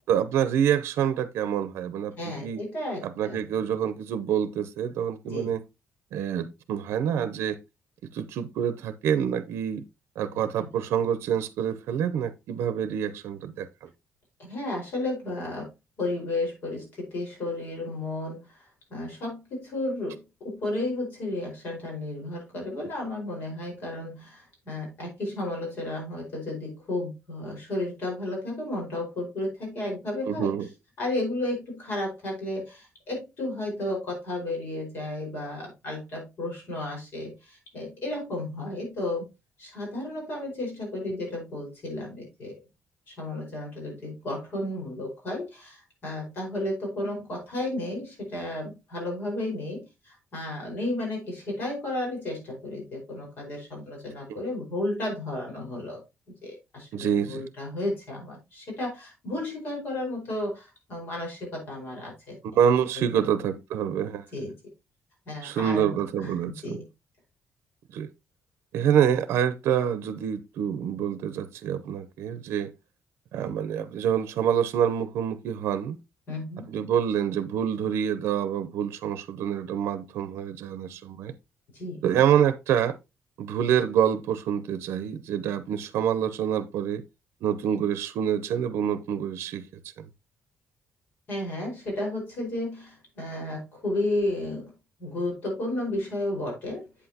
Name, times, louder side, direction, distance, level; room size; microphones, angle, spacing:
voice 1, 0.1-2.6 3.0-5.6 6.1-7.6 8.0-9.8 10.2-13.9 30.3-30.7 54.3-54.4 56.9-57.4 62.5-64.2 65.4-66.8 67.9-68.1 68.7-72.7 73.3-76.0 76.7-81.3 82.0-83.0 83.4-87.0 87.4-89.7 90.0-90.1, right 9 dB, 80° right, 0.6 m, -26 dB
voice 2, 2.2-3.4 5.2-5.5 10.6-10.7 14.4-15.7 16.0-30.5 31.0-39.3 39.6-42.5 43.1-56.0 56.4-62.4 63.0-63.2 64.3-64.6 65.3-66.9 73.4-73.6 76.3-76.7 81.7-82.0 91.3-94.7 95.0-96.9, left 1 dB, 50° left, 4.8 m, -33 dB
8.4 x 7.8 x 2.8 m
cardioid pair, 165°, 4 cm